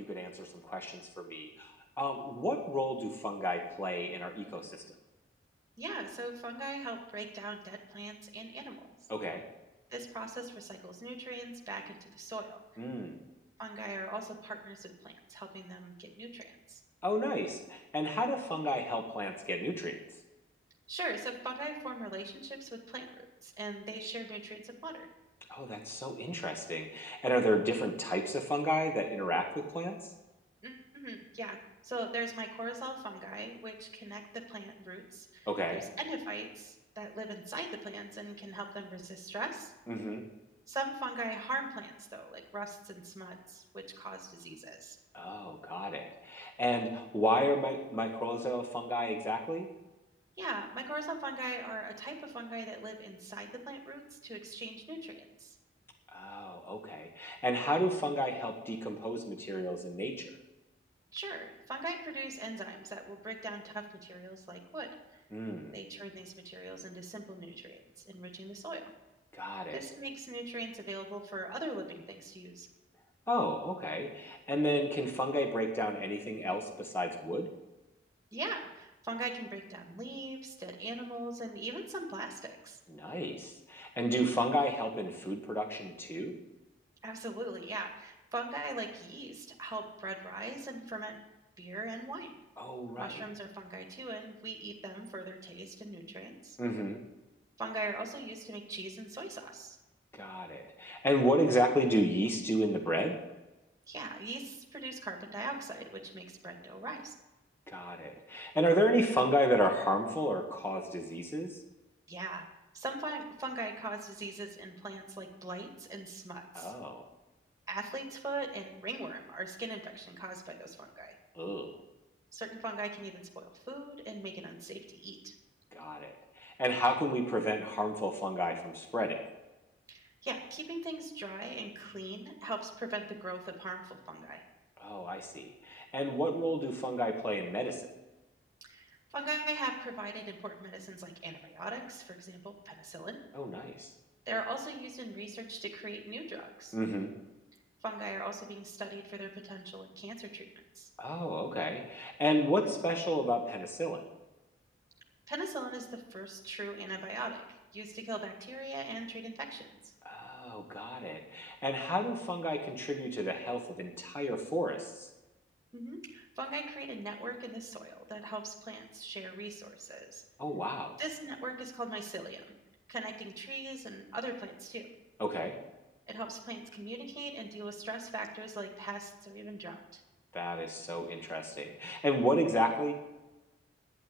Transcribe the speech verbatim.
you could answer some questions for me. Um, what role do fungi play in our ecosystem? Yeah, so fungi help break down dead plants and animals. Okay. This process recycles nutrients back into the soil. Mm. Fungi are also partners with plants, helping them get nutrients. Oh, nice. And how do fungi help plants get nutrients? Sure, so fungi form relationships with plant roots, and they share nutrients and water. Oh, that's so interesting. And are there different types of fungi that interact with plants? Mm-hmm. Yeah, so there's mycorrhizal fungi, which connect the plant roots. Okay. There's endophytes that live inside the plants and can help them resist stress. Mm-hmm. Some fungi harm plants, though, like rusts and smuts, which cause diseases. Oh, got it. And why are my, mycorrhizal fungi exactly? Yeah, mycorrhizal fungi are a type of fungi that live inside the plant roots to exchange nutrients. Oh, okay. And how do fungi help decompose materials in nature? Sure. Fungi produce enzymes that will break down tough materials like wood. Mm. They turn these materials into simple nutrients, enriching the soil. Got it. This makes nutrients available for other living things to use. Oh, okay. And then can fungi break down anything else besides wood? Yeah. Fungi can break down leaves, dead animals, and even some plastics. Nice. And do fungi help in food production too? Absolutely, yeah. Fungi like yeast help bread rise and ferment beer and wine. Oh, right. Mushrooms are fungi too, and we eat them for their taste and nutrients. Mm-hmm. Fungi are also used to make cheese and soy sauce. Got it. And what exactly do yeast do in the bread? Yeah, yeasts produce carbon dioxide, which makes bread dough rise. Got it. And are there any fungi that are harmful or cause diseases? Yeah. Some fun- fungi cause diseases in plants like blights and smuts. Oh. Athlete's foot and ringworm are skin infection caused by those fungi. Oh. Certain fungi can even spoil food and make it unsafe to eat. Got it. And how can we prevent harmful fungi from spreading? Yeah, keeping things dry and clean helps prevent the growth of harmful fungi. Oh, I see. And what role do fungi play in medicine? Fungi have provided important medicines like antibiotics, for example, penicillin. Oh, nice. They're also used in research to create new drugs. Mm-hmm. Fungi are also being studied for their potential in cancer treatments. Oh, okay. And what's special about penicillin? Penicillin is the first true antibiotic used to kill bacteria and treat infections. Oh, got it. And how do fungi contribute to the health of entire forests? Mm-hmm. Fungi create a network in the soil that helps plants share resources. Oh, wow. This network is called mycelium, connecting trees and other plants too. Okay. It helps plants communicate and deal with stress factors like pests or even drought. That is so interesting. And what exactly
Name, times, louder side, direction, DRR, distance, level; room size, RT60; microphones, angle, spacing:
voice 1, 0.0-4.8 9.1-9.4 12.8-13.2 17.0-20.0 25.5-30.0 35.5-35.8 39.9-40.2 45.1-49.7 56.1-60.3 65.3-65.7 69.3-69.8 73.3-77.5 82.9-86.3 92.6-93.2 96.6-97.0 100.1-103.2 107.7-111.6 116.6-117.0 121.4-121.8 125.7-129.2 134.8-137.9 143.3-143.9 146.7-147.1 151.0-154.0 160.1-165.1 170.4-171.0 175.2-175.6 180.3-182.9, equal, 15° left, 3 dB, 1.8 m, -32 dB
voice 2, 5.8-8.8 9.9-12.6 13.6-16.8 20.9-25.1 30.6-31.6 31.8-34.2 34.5-39.7 40.7-45.0 50.4-55.5 61.1-65.2 65.7-67.8 68.1-68.9 69.7-72.7 78.3-82.8 87.0-91.2 91.6-92.3 93.0-96.6 97.6-99.8 103.9-107.1 112.1-112.5 112.7-116.7 117.7-121.1 122.3-125.3 129.9-134.4 138.6-143.2 144.3-146.8 147.8-150.5 150.7-150.9 155.3-157.4 157.7-159.7 165.7-170.2 171.0-172.4 172.9-174.9 176.1-180.0, right 2 dB, 20° right, 2 dB, 2.2 m, -41 dB
11.5 x 10.5 x 8.0 m, 1.0 s
head